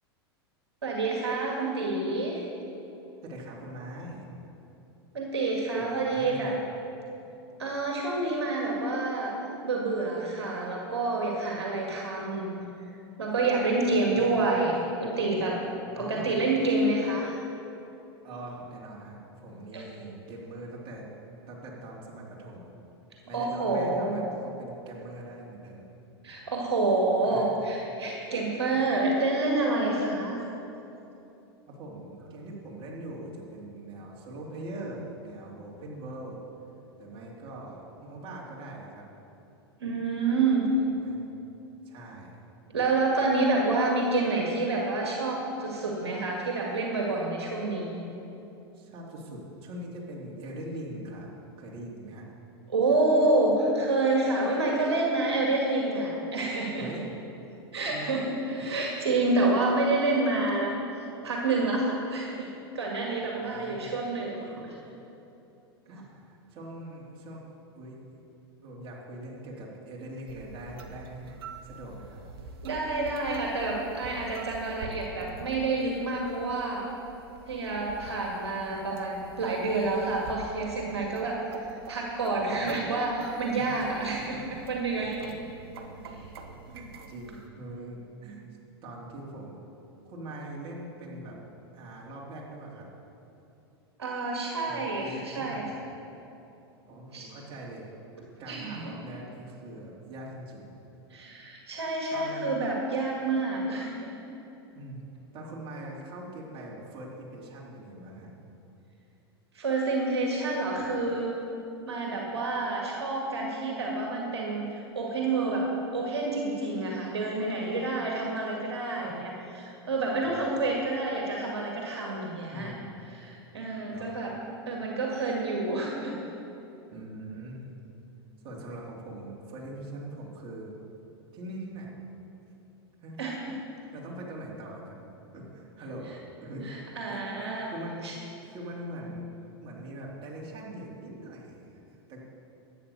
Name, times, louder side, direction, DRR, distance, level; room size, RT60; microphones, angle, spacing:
voice 1, 0.8-2.5 5.1-6.5 7.6-9.3 9.6-12.6 13.2-15.6 16.0-17.4 19.7-19.8 23.3-24.2 26.2-30.4 39.8-40.7 42.7-48.0 52.7-56.9 57.7-60.8 61.2-64.8 72.6-76.9 77.5-85.3 94.0-95.6 97.1-97.3 98.5-98.9 101.1-104.1 109.5-111.4 111.9-115.7 115.9-122.7 123.0-124.3 124.7-126.2 133.2-133.5 136.6-137.7 138.0-138.1, right 2 dB, 80° right, -1 dB, 2.0 m, -28 dB
voice 2, 3.2-4.3 5.8-6.6 13.9-14.3 15.8-16.4 18.2-21.1 21.5-22.7 23.3-25.9 27.3-27.5 28.7-28.8 31.7-36.4 37.0-39.0 40.8-41.2 41.8-42.4 48.7-51.3 51.6-52.3 56.8-57.2 57.8-58.1 58.6-58.7 63.2-63.9 65.8-67.4 67.7-68.1 68.6-72.2 82.3-82.8 83.5-83.8 84.1-84.5 85.2-85.6 86.0-86.2 86.5-88.4 88.8-89.6 90.0-91.4 91.7-92.9 94.6-95.7 96.8-97.9 98.4-100.7 102.1-102.5 104.7-105.1 105.3-108.3 120.2-120.4 122.5-123.1 123.9-124.1 126.9-127.7 128.4-130.7 131.3-132.0 133.0-133.2 133.9-135.0 135.3-136.8 137.1-139.2 139.6-142.2, right 1 dB, 40° right, -3 dB, 3.2 m, -42 dB
sound 1, 70.3-87.5, right 3 dB, 65° right, 1.3 m, -47 dB
12.5 x 8.8 x 6.7 m, 2.9 s
hypercardioid pair, 95°, 14 cm